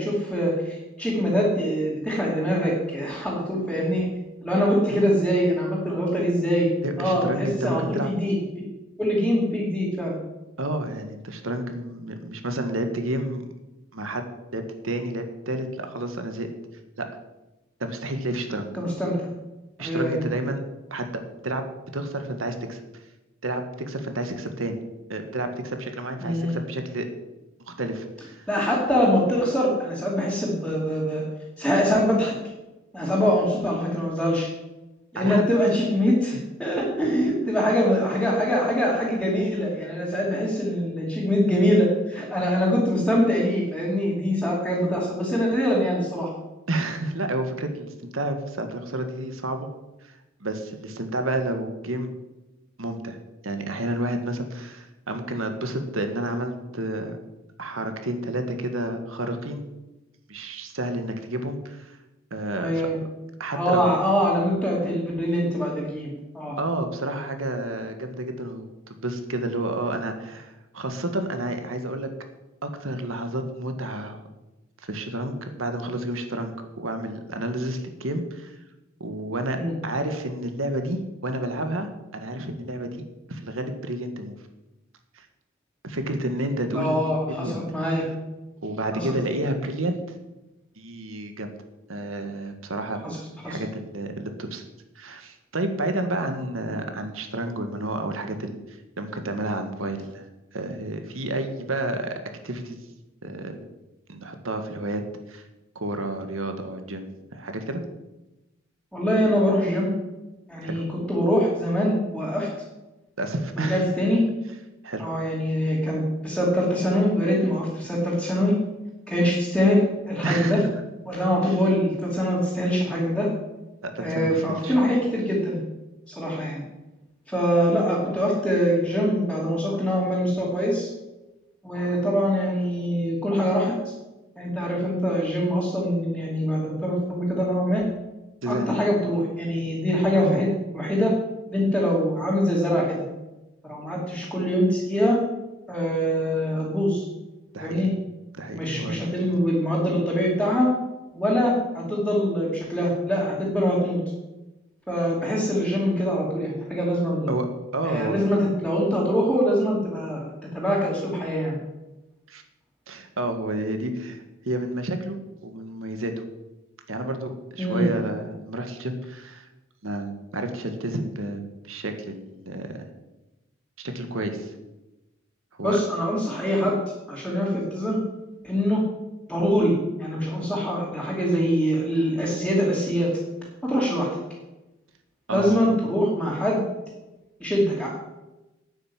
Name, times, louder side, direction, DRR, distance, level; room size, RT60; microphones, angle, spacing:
voice 1, 0.0-4.1 4.4-6.7 7.0-8.7 9.0-10.2 18.8-19.2 19.8-20.2 26.2-26.6 28.5-31.2 31.6-32.3 32.9-34.5 35.1-46.3 62.6-63.0 63.5-66.6 79.6-79.7 86.7-88.1 88.9-89.1 93.0-93.2 93.4-93.6 108.9-109.9 110.5-112.5 113.6-114.2 115.0-118.6 119.1-120.6 121.1-123.3 124.0-125.6 126.1-126.6 127.3-130.9 131.6-133.7 134.4-137.8 138.5-141.1 141.5-143.0 143.6-145.2 145.7-147.0 147.6-147.9 148.5-150.7 151.1-154.0 154.9-157.3 157.8-160.3 160.5-161.6 167.6-167.9 175.6-176.8 177.1-178.0 178.4-178.8 179.3-183.1 183.6-184.1 185.3-186.6 187.4-187.9, equal, ahead, -8 dB, 3.0 m, -23 dB
voice 2, 6.8-8.1 10.6-13.4 13.9-14.2 14.5-16.5 17.0-17.1 17.8-18.7 19.8-20.6 20.9-21.6 21.9-22.8 23.4-24.8 25.1-27.1 27.7-28.4 35.1-35.4 46.7-49.7 50.0-52.1 52.8-53.2 53.4-57.2 57.6-59.6 60.3-62.0 62.3-62.7 63.4-63.9 66.6-68.7 69.0-72.1 72.6-74.2 74.8-78.5 79.0-83.0 83.3-84.3 85.1-85.3 85.8-87.6 88.6-90.0 90.8-91.5 91.9-93.1 93.4-94.6 94.9-100.2 100.5-102.8 103.2-103.6 104.1-105.0 105.3-105.4 105.7-107.8 110.6-110.8 113.2-113.8 114.8-115.1 120.2-120.7 121.4-121.6 123.8-124.3 124.6-124.8 138.4-138.7 140.1-140.4 147.5-147.8 148.3-149.0 157.3-157.5 157.7-158.2 162.3-162.4 162.9-166.2 166.9-169.5 169.8-172.8 173.8-174.5 175.6-175.8 185.3-185.5, right 1 dB, 80° right, 7 dB, 1.7 m, -30 dB
9.5 x 9.2 x 7.4 m, 1.0 s
head